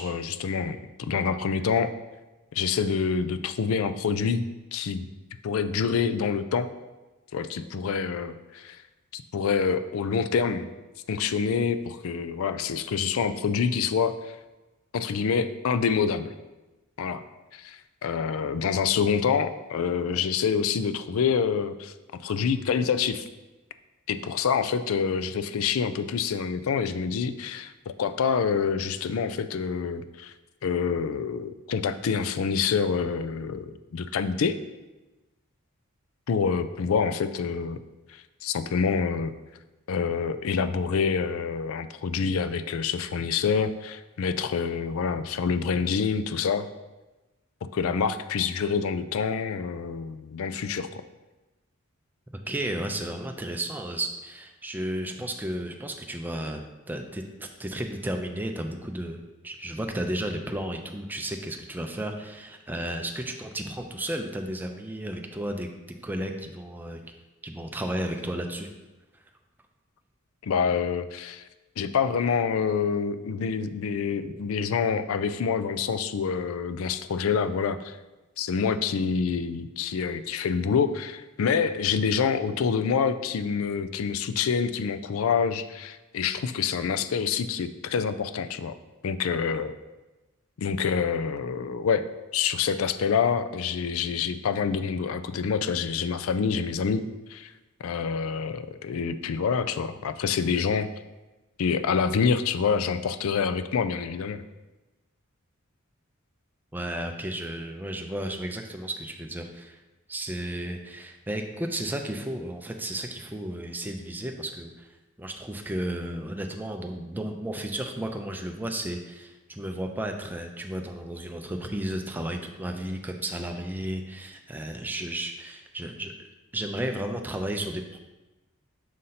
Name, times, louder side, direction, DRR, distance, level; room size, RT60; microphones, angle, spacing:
voice 1, 0.0-1.9 2.5-4.5 4.7-5.1 5.4-6.7 7.3-8.8 9.1-10.7 11.1-14.4 14.9-16.3 17.0-17.2 17.5-21.9 22.2-23.2 24.1-27.7 28.0-30.3 30.6-34.6 36.3-37.8 38.1-39.3 39.9-46.7 47.7-51.0 70.4-71.4 71.8-78.0 78.4-88.8 89.0-89.8 90.6-92.1 92.3-97.5 97.8-100.9 101.6-104.4, left 6 dB, 80° left, 11 dB, 0.4 m, -27 dB
voice 2, 52.5-56.6 56.9-65.7 66.0-67.0 67.4-68.7 106.7-109.8 110.1-114.9 115.2-126.3 126.5-128.0, right 1 dB, 10° right, 4 dB, 0.4 m, -33 dB
6.4 x 2.7 x 5.6 m, 1.1 s
head